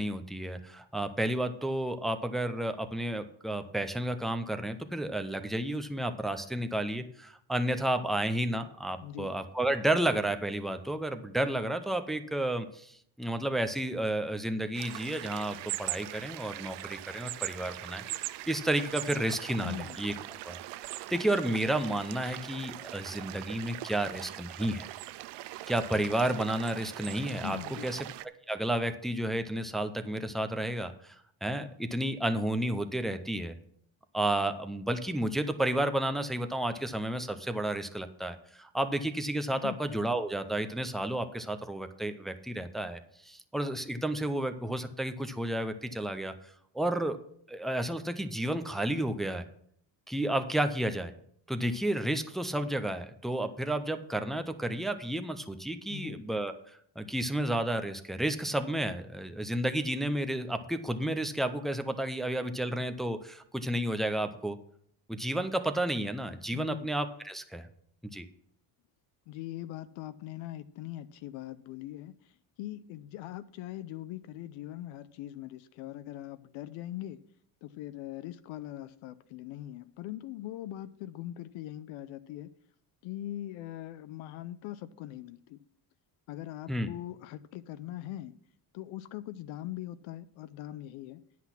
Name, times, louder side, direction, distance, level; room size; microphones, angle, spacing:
voice 1, 0.0-18.0 18.5-20.6 21.1-24.9 25.7-28.0 28.5-30.9 31.4-33.6 34.1-46.3 46.7-47.2 47.5-49.4 50.1-51.1 51.5-56.5 57.0-64.6 65.1-67.7 68.1-68.3 86.7-86.9, right 1 dB, ahead, 0.4 m, -31 dB
voice 2, 9.0-9.3 19.6-20.0 27.4-27.9 39.5-39.8 55.9-56.3 66.5-66.9 69.3-77.2 77.6-82.5 83.0-85.6 86.3-88.3 88.7-91.2, left 14 dB, 80° left, 0.7 m, -41 dB
sound 1, 14.7-28.2, right 17 dB, 60° right, 0.5 m, -41 dB
10.0 x 6.0 x 5.9 m
cardioid pair, 135°, 47 cm